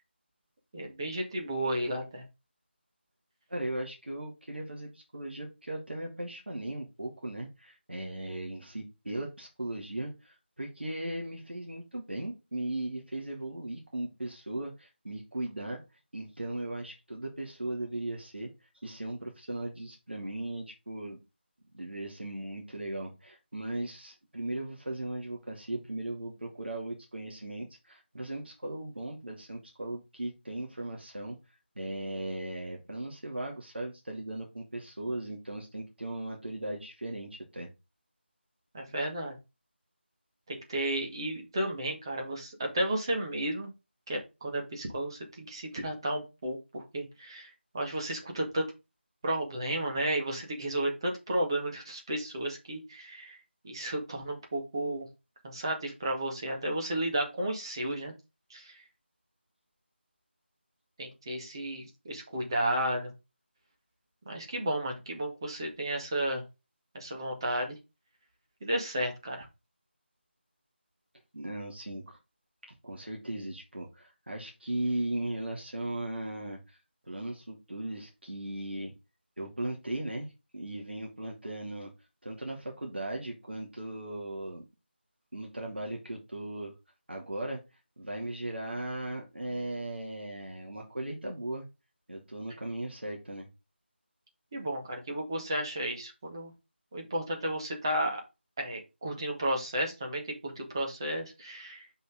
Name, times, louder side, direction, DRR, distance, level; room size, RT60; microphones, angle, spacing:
voice 1, 0.7-2.2 38.7-39.4 40.5-43.7 44.1-48.7 49.2-53.4 53.6-55.1 55.4-58.1 58.5-58.7 61.0-63.1 64.3-66.4 66.9-67.8 68.6-69.4 94.5-96.5 96.9-98.2 98.6-101.9, right 1 dB, 25° right, 1 dB, 1.8 m, -33 dB
voice 2, 3.5-15.8 16.1-18.5 18.8-21.2 21.7-31.4 31.8-37.7 71.3-72.2 72.8-76.8 77.1-78.9 79.4-81.9 82.2-84.6 85.3-86.7 87.1-87.6 88.0-91.7 92.1-93.5, right 1 dB, 65° right, -1 dB, 2.5 m, -37 dB
6.2 x 5.4 x 3.7 m, 0.26 s
figure-of-eight pair, 165°, 6 cm